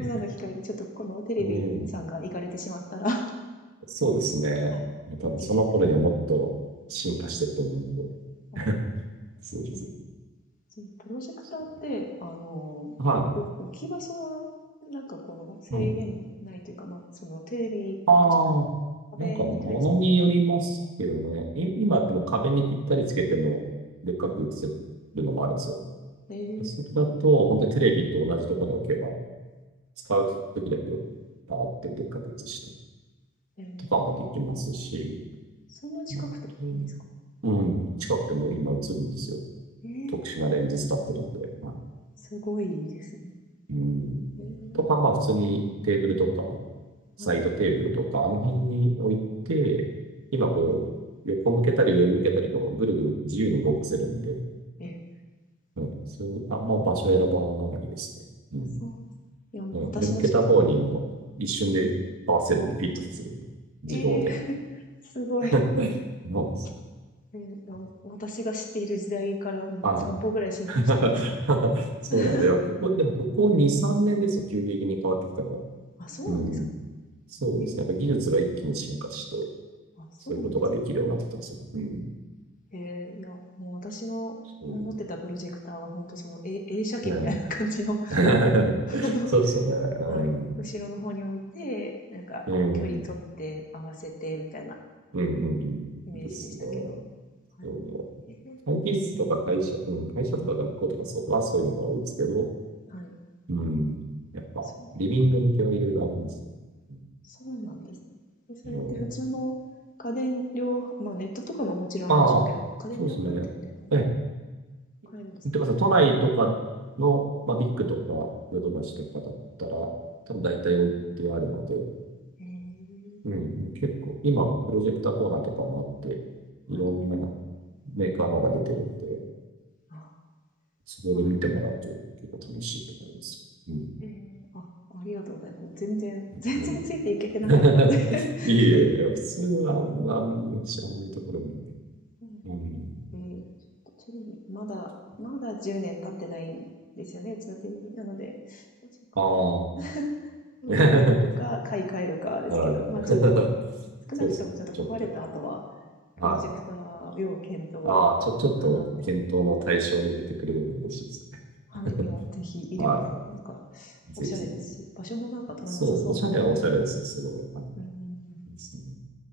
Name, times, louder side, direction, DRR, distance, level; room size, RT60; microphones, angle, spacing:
voice 1, 0.0-3.3 4.5-4.9 5.4-5.7 8.5-8.8 9.7-9.9 10.8-12.9 13.3-14.5 14.8-18.0 19.1-20.1 24.2-24.4 26.3-27.0 33.6-34.2 35.7-36.4 36.7-36.8 39.8-40.3 42.3-43.3 44.4-44.9 47.2-47.4 50.8-50.9 54.8-55.0 58.8-59.0 59.5-60.3 61.7-61.8 63.9-64.6 65.0-65.6 67.3-71.4 72.1-72.5 76.0-76.6 77.6-77.9 80.0-80.6 82.7-84.3 84.6-88.2 88.9-89.3 90.1-92.5 92.7-94.8 96.0-97.0 97.6-97.7 98.3-98.6 102.9-103.1 104.6-104.9 107.2-108.0 108.5-109.5 110.0-113.9 115.1-115.5 122.4-123.2 126.7-126.9 129.9-130.1 131.2-131.4 134.0-138.8 142.2-142.4 143.1-143.5 144.0-144.9 145.2-146.6 146.9-148.7 149.8-150.3 150.6-153.4 154.1-155.6 156.2-158.0 158.6-159.1 161.7-163.0 163.3-166.6 167.8-168.4, equal, 40° left, 2 dB, 1.1 m, -34 dB
voice 2, 1.5-1.8 3.9-4.7 5.1-6.5 6.9-8.1 8.6-8.8 9.5-9.9 13.0-13.3 15.7-15.9 18.1-18.7 19.2-23.6 24.0-24.7 25.1-25.8 26.9-29.1 30.1-30.3 30.6-31.0 31.5-32.7 33.9-35.2 36.1-36.2 36.6-36.9 37.4-39.4 40.2-41.8 43.7-46.6 47.2-49.2 49.5-49.8 50.3-50.8 51.2-54.4 55.8-58.2 58.5-58.8 59.7-61.0 61.4-61.9 62.3-63.4 63.8-64.2 65.5-65.9 66.2-66.6 69.8-70.1 70.7-75.6 76.3-76.7 77.4-79.5 80.3-82.0 84.6-84.8 87.0-87.3 88.1-89.0 89.3-90.6 92.5-93.0 95.1-96.9 97.6-98.0 98.7-102.5 103.5-104.0 104.3-106.3 106.9-107.0 108.6-109.0 112.1-112.4 113.0-113.5 113.9-114.1 115.4-116.5 117.0-119.2 119.6-119.9 120.3-121.8 123.2-126.2 126.7-127.3 127.8-129.2 131.0-132.0 132.5-133.3 133.7-133.9 136.6-136.7 137.5-137.9 138.4-139.1 139.4-141.6 142.4-143.1 149.2-149.7 150.7-151.2 152.5-153.5 154.2-154.3 156.2-156.4 157.8-158.1 158.4-161.1 161.9-162.1 162.8-163.0 164.2-164.6 165.8-167.7 168.6-168.9, right 2 dB, 85° right, 3 dB, 1.1 m, -25 dB
6.7 x 6.2 x 7.1 m, 1.3 s
head